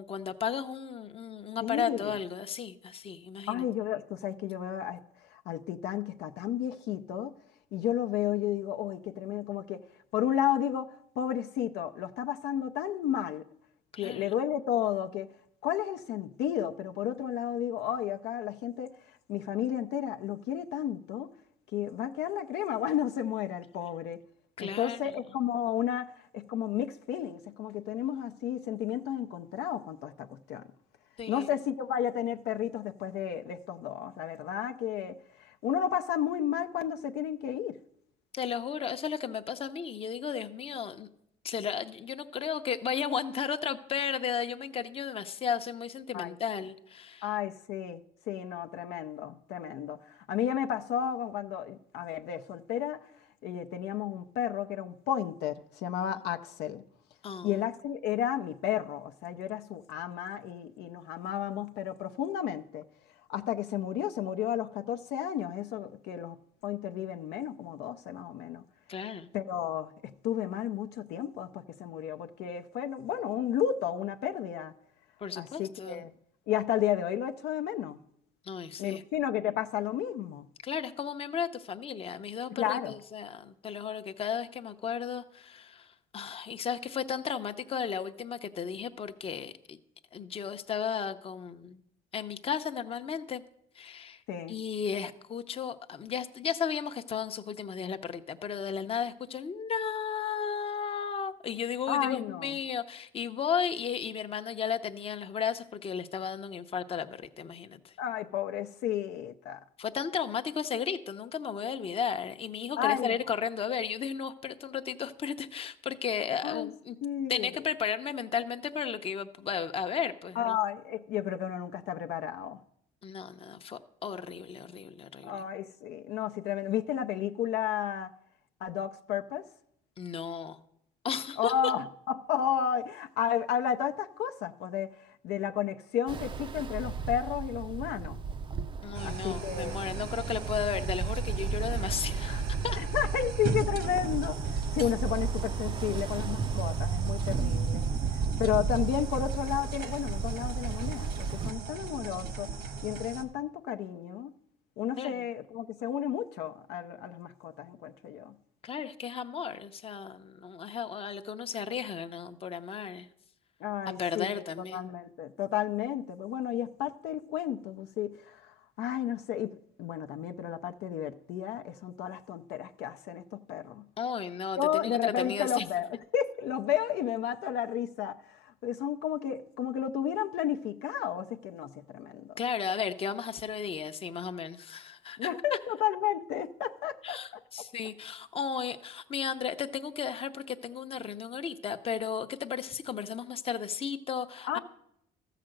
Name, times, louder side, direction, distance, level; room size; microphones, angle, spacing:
voice 1, 0.0-3.6 13.9-14.3 24.6-25.0 31.2-31.5 38.3-41.1 41.4-47.3 57.2-57.5 68.9-69.3 75.2-76.0 78.5-79.0 80.6-85.9 86.1-89.8 90.1-91.8 92.1-93.4 93.8-94.2 94.5-107.9 109.8-117.0 117.3-120.6 123.0-125.4 130.0-130.6 131.0-131.7 138.8-142.8 155.0-155.2 158.6-163.1 164.0-164.9 174.0-175.6 182.4-185.6 187.0-194.6, left 7 dB, 35° left, 0.6 m, -34 dB
voice 2, 1.6-2.1 3.5-5.0 5.3-7.3 7.7-9.8 10.1-13.5 14.0-15.3 15.6-18.9 19.3-21.3 21.7-24.2 24.6-30.6 31.3-37.8 46.1-46.4 47.2-48.0 48.3-53.1 53.4-56.8 57.4-62.8 63.3-66.4 66.6-68.6 69.3-74.7 75.4-76.1 76.5-78.0 78.8-80.5 82.5-82.9 94.3-94.5 101.9-102.6 108.0-109.6 112.8-113.2 116.4-116.7 117.0-117.5 120.4-122.6 125.2-128.1 128.6-129.4 131.4-138.2 139.0-139.7 142.8-152.5 152.8-154.3 154.8-158.3 163.6-164.4 164.7-173.8 174.6-182.4 185.2-187.4 194.5-194.6, left 10 dB, 80° left, 0.5 m, -32 dB
Ocean, 136.1-151.5, right 5 dB, 30° right, 0.4 m, -34 dB
sound 1, 138.9-153.2, right 5 dB, 75° right, 1.3 m, -37 dB
13.5 x 4.9 x 7.7 m
cardioid pair, 110°, 17 cm